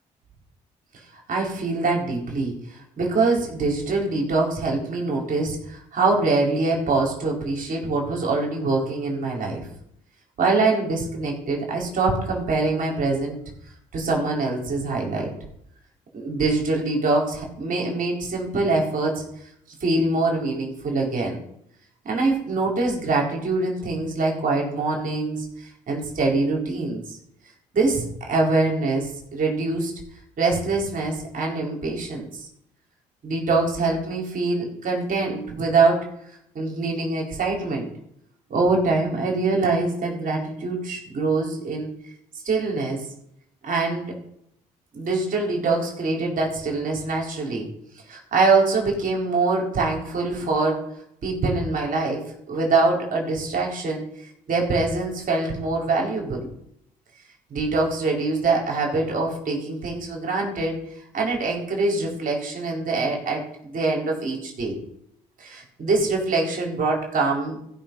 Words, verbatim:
I feel that deeply because digital detox helped me notice how rarely I paused to appreciate what was already working in my life. While I'm disconnected, I stopped comparing my present to someone else's highlight. Digital detox ma- made simple efforts feel more meaningful again. And I've noticed gratitude in things like quiet mornings and steady routines. This awareness reduced restlessness and impatience. Detox helped me feel content without needing excitement. Over time, I realized that gratitude sh- grows in stillness, and digital detox created that stillness naturally. I also became more thankful for people in my life. Without a distraction, their presence felt more valuable. Detox reduced the habit of taking things for granted, and it encouraged reflection in the, at the end of each day. This reflection brought calm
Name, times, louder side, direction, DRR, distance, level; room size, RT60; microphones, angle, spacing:
voice 1, 1.3-9.7 10.4-13.4 13.9-15.3 16.1-19.2 19.8-21.4 22.0-27.2 27.7-29.9 30.4-32.3 33.2-36.0 36.5-37.9 38.5-41.9 42.4-43.1 43.6-44.1 44.9-47.7 48.1-50.8 51.2-54.0 54.5-56.5 57.5-60.8 61.1-64.8 65.4-67.6, right 3 dB, 55° right, -1 dB, 4.4 m, -24 dB
15.5 x 5.8 x 5.4 m, 0.74 s
hypercardioid pair, 60°, 17 cm